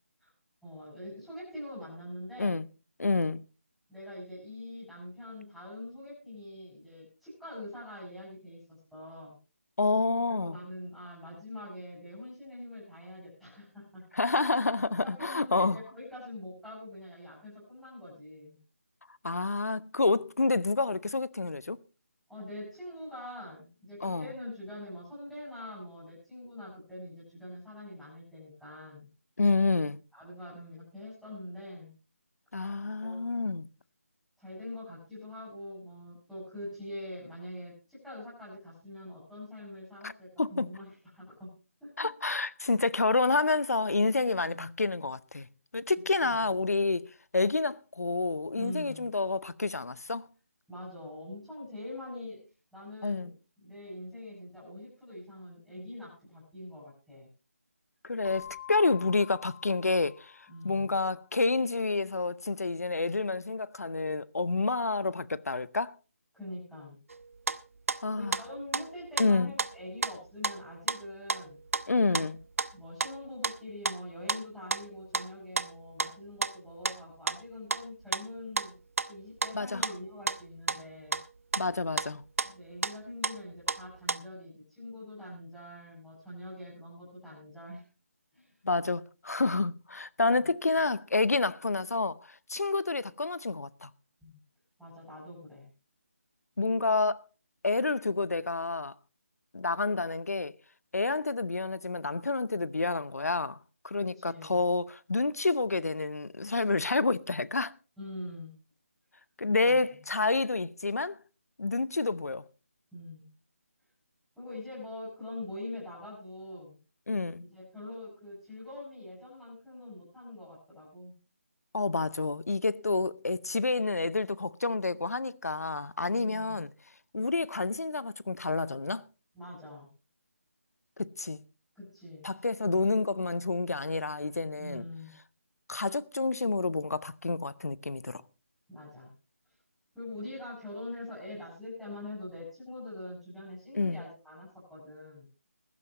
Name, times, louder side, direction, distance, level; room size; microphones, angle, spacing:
voice 1, 0.6-2.6 3.9-9.4 10.3-14.0 15.0-18.6 22.3-29.1 30.1-31.9 32.9-33.3 34.4-41.5 41.8-42.1 44.4-44.7 46.2-46.4 48.5-49.1 50.7-52.4 52.7-53.3 53.6-57.3 60.5-60.9 66.3-67.0 68.1-71.6 72.7-78.7 79.1-81.2 82.4-87.8 88.3-88.5 90.4-90.5 94.2-94.4 94.8-95.7 104.0-104.5 108.0-108.5 109.6-109.8 112.9-113.3 114.4-116.8 117.4-121.1 126.1-126.6 129.3-129.9 131.7-132.3 134.6-135.1 138.7-139.1 139.9-145.3, left 1 dB, ahead, 7.4 m, -44 dB
voice 2, 3.0-3.4 9.8-10.6 14.1-15.8 19.2-21.8 24.0-24.3 29.4-30.0 32.5-33.7 40.0-40.1 40.4-40.7 42.0-45.5 45.7-47.1 47.3-50.3 53.0-53.3 58.0-60.3 60.6-66.0 68.0-68.4 69.2-69.5 71.9-72.4 79.5-79.8 81.6-82.2 88.6-92.2 92.5-93.9 96.6-97.2 97.6-98.9 99.5-100.5 100.9-103.6 103.8-107.7 109.4-111.1 111.6-112.4 117.1-117.5 121.7-126.7 127.1-129.0 131.0-131.4 132.2-134.8 135.7-138.2 143.8-144.0, left 3 dB, 80° left, 0.8 m, -29 dB
Keyboard (musical), 58.2-61.0, left 11 dB, 35° left, 2.0 m, -48 dB
sound 1, 67.1-67.6 67.9-70.2 70.4-72.7 73.0-73.6 73.8-74.0 74.3-74.4 74.7-75.3 75.6-76.1 76.4-76.6 76.8-77.0 77.3-77.4 77.7-78.2 78.6-78.7 79.0-80.0 80.3-80.4 80.7-81.2 81.5-82.1 82.4-82.5 82.8-82.9 83.2-84.2, right 4 dB, 65° right, 0.8 m, -32 dB
21.0 x 12.0 x 3.0 m
figure-of-eight pair, 165°, 8 cm